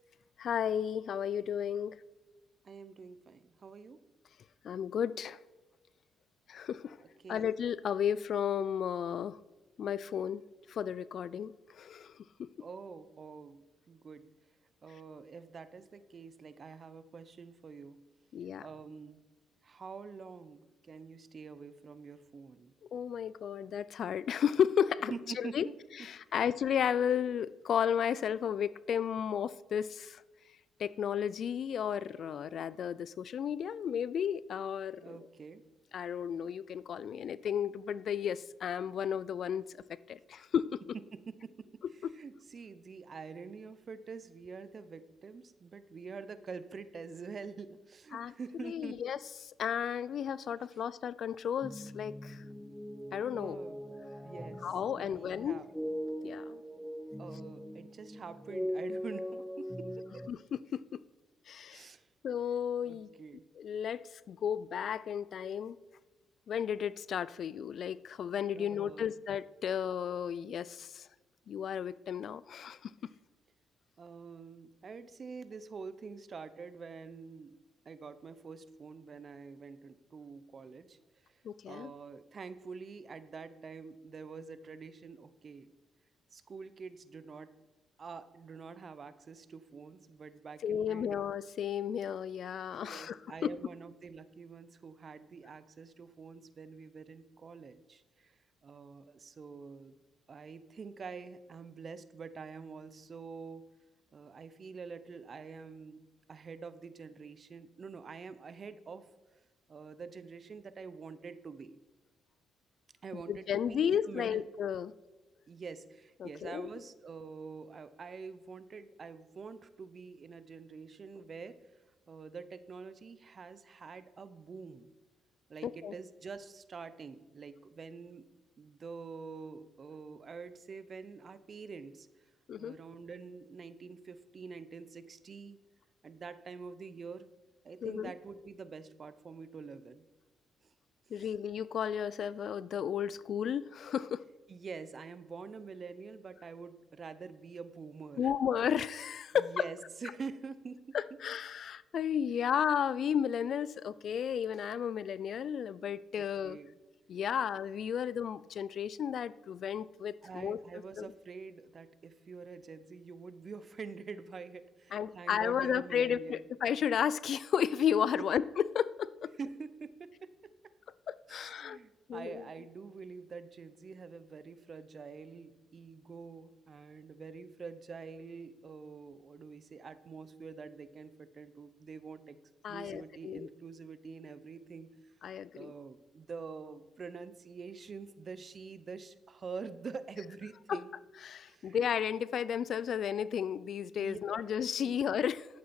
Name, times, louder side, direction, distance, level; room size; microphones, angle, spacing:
voice 1, 0.4-1.9 4.6-5.4 6.5-7.0 7.3-9.4 9.8-10.4 10.7-12.1 18.3-18.7 22.9-25.7 26.0-30.2 30.8-35.2 35.9-39.7 40.1-40.8 48.1-48.3 48.6-52.4 53.1-53.6 54.6-55.6 56.2-56.6 60.3-60.8 61.5-61.8 62.2-63.1 63.6-65.8 66.5-71.1 71.5-72.9 81.4-81.9 90.6-93.5 113.3-114.9 116.2-116.7 125.6-125.9 132.5-132.8 137.8-138.1 141.1-144.2 148.2-149.6 150.9-156.6 157.1-160.6 161.0-161.1 164.9-168.4 168.7-169.3 171.1-171.8 172.1-172.4 182.6-183.5 185.2-185.7 190.7-190.8 191.3-195.5, left 8 dB, 60° left, 0.3 m, -33 dB
voice 2, 2.6-4.0 7.2-7.5 12.6-14.2 14.8-18.0 18.6-19.2 19.6-22.7 25.1-25.7 35.0-35.6 40.4-40.5 40.9-41.7 42.1-49.0 53.3-53.8 54.2-54.7 55.0-55.7 57.2-60.2 61.7-62.1 62.8-63.4 68.5-69.1 74.0-77.6 77.9-81.0 81.2-81.3 81.7-85.7 86.3-87.5 88.0-91.2 92.7-100.0 100.3-103.6 104.1-109.1 109.7-111.8 113.0-114.4 115.5-121.6 122.1-124.9 125.5-128.3 128.6-132.1 132.6-135.6 136.0-137.3 137.6-140.1 140.6-140.7 141.1-141.3 144.5-148.3 149.3-151.0 156.2-156.8 160.2-166.4 168.2-168.3 169.4-170.3 171.3-182.4 182.7-184.9 185.5-190.9 191.4-191.9 194.0-194.4 194.8-195.0, right 5 dB, 45° right, 0.7 m, -46 dB
sound 1, 51.6-60.3, equal, ahead, 0.5 m, -41 dB
11.5 x 8.5 x 4.3 m
cardioid pair, 90°, 0 cm